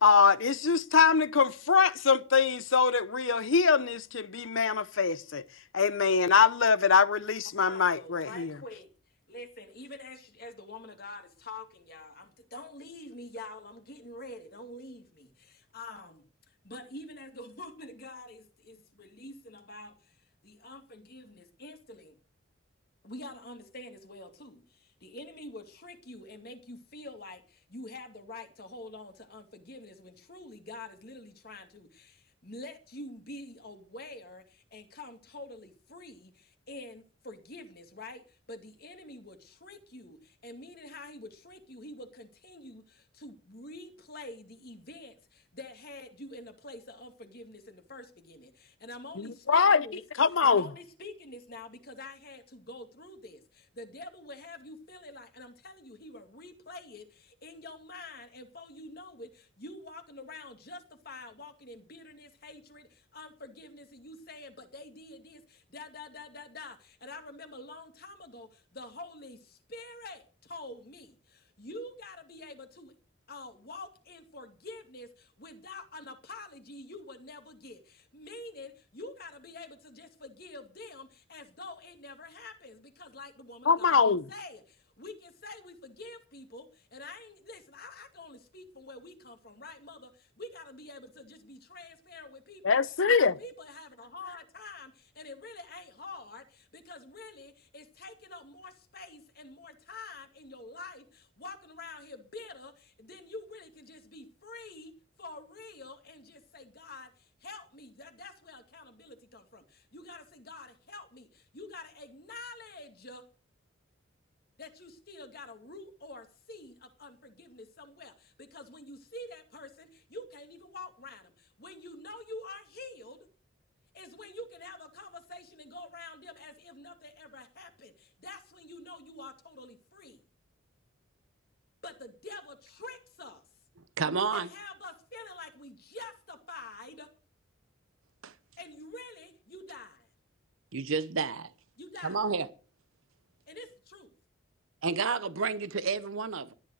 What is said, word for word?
Uh, it's just time to confront some things so that real healness can be manifested. Amen. I love it. I release my mic right, right here. Quick. Listen, even as she, as the woman of God is talking, y'all, I'm, don't leave me, y'all. I'm getting ready. Don't leave me. Um, but even as the woman of God is, is releasing about the unforgiveness instantly, we got to understand as well, too. The enemy will trick you and make you feel like you have the right to hold on to unforgiveness when truly God is literally trying to let you be aware and come totally free in forgiveness, right? But the enemy will trick you, and meaning how he would trick you, he will continue to replay the events that had you in the place of unforgiveness in the first beginning. And I'm only speaking this, Come on. I'm only speaking this now because I had to go through this. The devil will have you feeling like, and I'm telling you, he will replay it in your mind, and before you know it, you walking around justified, walking in bitterness, hatred, unforgiveness, and you saying, but they did this, da, da, da, da, da. And I remember a long time ago, the Holy Spirit told me, you got to be able to uh, walk in forgiveness without an apology you would never get. Meaning, you got to be able to just forgive them as though it never happens. Because like the woman was saying, we can say we forgive people, and I ain't, listen, I, I can only speak from where we come from, right, Mother? We got to be able to just be transparent with people. That's it. People are having a hard time, and it really ain't hard, because really, it's taking up more space and more time in your life, walking around here bitter, then you really can just be free for real and just say, God, help me. That, that's where accountability comes from. You got to say, God, help me. You got to acknowledge that you still got a root or a seed of unforgiveness somewhere. Because when you see that person, you can't even walk around them. When you know you are healed, is when you can have a conversation and go around them as if nothing ever happened. That's when you know you are totally free. But the devil tricks us. Come on. And have us feeling like we justified, and really, you died. You just died. You died. Come on here. And it's the truth. And God will bring you to every one of them.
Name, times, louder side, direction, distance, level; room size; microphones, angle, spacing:
voice 1, 0.0-5.4 5.7-8.5 49.2-49.8 50.2-50.6 83.7-84.2 92.6-93.3, left 5 dB, 75° left, 0.7 m, -23 dB
voice 2, 7.6-8.9 9.3-16.3 16.6-20.2 20.4-22.2 23.0-50.0 50.4-72.9 73.3-92.8 93.2-113.2 114.6-123.3 123.9-130.2 131.8-133.4 134.3-137.1 138.6-140.1 141.8-142.3 143.5-144.1, left 2 dB, 50° left, 2.4 m, -47 dB
voice 3, 134.0-134.5 138.2-138.3 140.7-141.5 142.0-142.5 144.8-146.5, right 5 dB, 90° right, 0.9 m, -30 dB
13.5 x 10.5 x 6.5 m
head